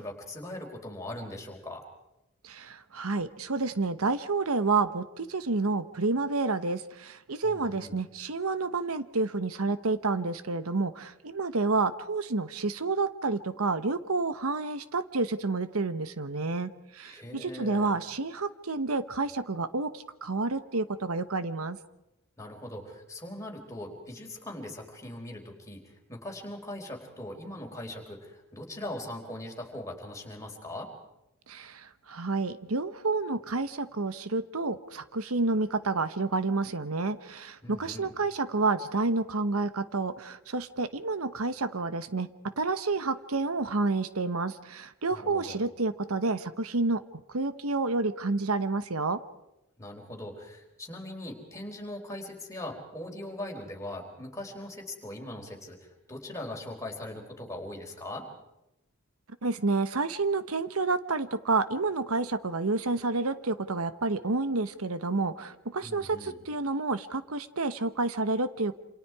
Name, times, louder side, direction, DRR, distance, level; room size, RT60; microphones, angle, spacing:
voice 1, 0.0-1.8 7.4-7.9 17.0-18.0 22.4-30.9 37.6-38.1 45.1-45.6 49.8-58.3 65.8-66.4, left 1 dB, 15° left, 0 dB, 4.3 m, -40 dB
voice 2, 2.4-21.8 31.5-42.3 42.6-47.0 47.3-49.2 59.4-68.7, right 3 dB, 80° right, 12 dB, 1.1 m, -29 dB
28.0 x 27.5 x 4.8 m, 0.90 s
head